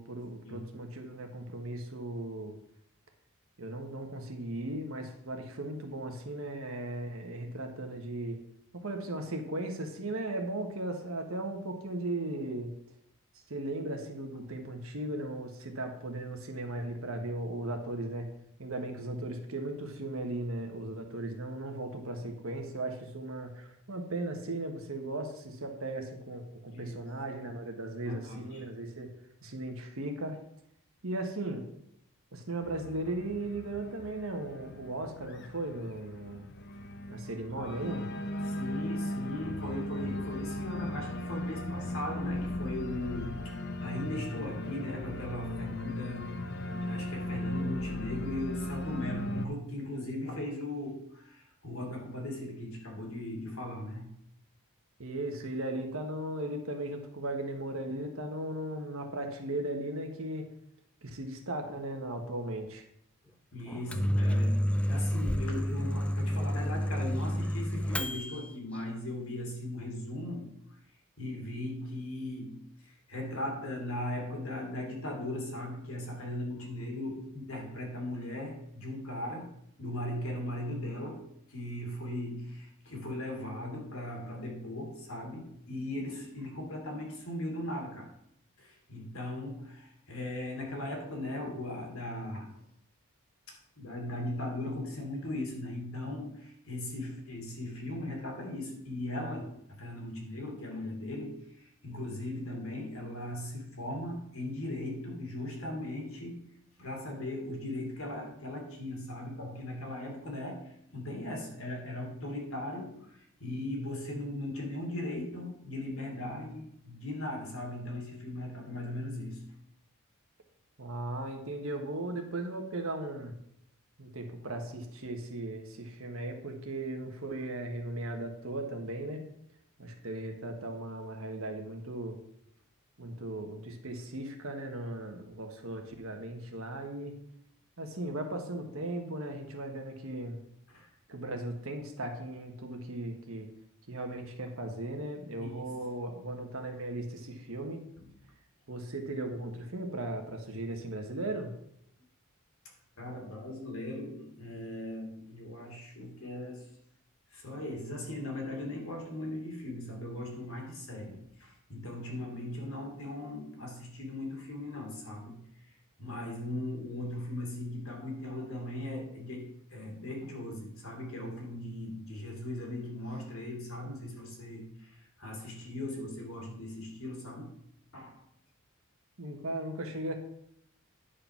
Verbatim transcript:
por, por outros motivos, né, compromisso, eu não, não consegui ir, mas claro que foi muito bom assim, né, é, retratando de, vamos falar assim, uma sequência assim, né, é bom que até um pouquinho de, você lembra assim do, do tempo antigo, né, você tá podendo ir no cinema ali para ver os atores, né, ainda bem que os atores, porque muito filme ali, né, os atores não, não voltam para a sequência, eu acho isso uma, uma pena assim, né, você gosta, você se apega assim com, com o personagem, na maioria das vezes assim, às vezes você se identifica, e assim, o cinema brasileiro ele, ele ganhou também, né, o, o Oscar, não foi, no, na cerimônia aí? Sim, sim, foi, foi, foi esse ano, acho que foi o mês passado, né, que foi o Ainda Estou Aqui, né, com aquela Fernanda, acho que é Fernanda Montenegro e o Celto Mello, que inclusive fez o, o Auto da Compadecida, que a gente acabou de, de falar, né. Isso, ele ali tá no, ele também junto com o Wagner Moura ali, ele tá no, no, na prateleira ali, né, que, que se destaca, né, atualmente. Isso, é, assim, eu, eu, pra te falar a verdade, cara, eu não assisti esse filme, eu estou aqui, mas eu vi, assim, um resumo e vi que retrata na época da, da ditadura, sabe, que essa Fernanda Montenegro interpreta a mulher de um cara, do marido, que era o marido dela, que foi, que foi levado para depor, sabe, e ele, ele completamente sumiu do nada, cara. Então, é, naquela época, né, o, a, da... Da, da ditadura acontecia muito isso, né? Então, esse, esse filme retrata isso. E ela, a Fernanda Montenegro, que é a mulher dele, inclusive também, ela se forma em direito justamente para saber os direitos que ela, que ela tinha, sabe? Porque naquela época, né, não tem essa, era, era autoritário e você não, não tinha nenhum direito de liberdade, de nada, sabe? Então, esse filme retrata mais ou menos isso. Ah, entendi. Eu vou, depois eu vou pegar um... um tempo para assistir esse, esse filme aí, porque não foi é, renomeado à toa também, né? Acho que deve retratar uma, uma realidade muito, muito, muito específica, né? No, como você falou antigamente lá, e assim, vai passando o tempo, né? A gente vai vendo que, que o Brasil tem destaque em tudo que, que, que realmente quer fazer, né? Eu vou, vou anotar na minha lista esse filme. Você teria algum outro filme para sugerir assim brasileiro? Cara, brasileiro, é, eu acho que é só esses. Assim, na verdade eu nem gosto muito de filme, sabe? Eu gosto mais de série. Então, ultimamente eu não tenho assistido muito filme não, sabe? Mas um, um outro filme assim que tá muito em alta também é, é, é The Chosen, sabe? Que é o filme de, de Jesus ali que mostra ele, sabe? Não sei se você assistiu, se você gosta desse estilo, sabe? Cara, nunca cheguei a...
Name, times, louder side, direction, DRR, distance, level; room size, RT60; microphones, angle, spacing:
voice 1, 0.0-2.6 3.6-8.4 8.7-12.7 13.5-18.3 18.6-29.1 29.4-30.4 31.0-31.7 32.3-36.4 37.1-38.0 55.0-60.4 61.0-62.9 120.8-123.3 124.0-129.2 129.8-132.2 133.0-137.2 137.8-140.4 141.1-143.5 143.9-147.8 148.7-151.5 179.2-180.1, right 1 dB, 65° right, 4 dB, 1.4 m, -37 dB
voice 2, 26.7-27.1 28.0-28.6 37.6-38.1 38.4-46.4 46.8-54.1 63.5-70.8 71.2-79.5 79.8-88.1 88.6-92.5 93.5-106.4 106.8-119.5 140.7-140.9 145.4-145.8 148.0-148.1 153.0-156.7 157.3-165.4 166.0-177.5 177.9-178.2, left 1 dB, 65° left, 1 dB, 2.8 m, -38 dB
Organ, 32.6-49.5, left 1 dB, 50° left, 0.8 m, -37 dB
Microwave oven, 63.7-68.5, equal, 5° left, 0.4 m, -29 dB
10.0 x 4.9 x 5.9 m, 0.74 s
head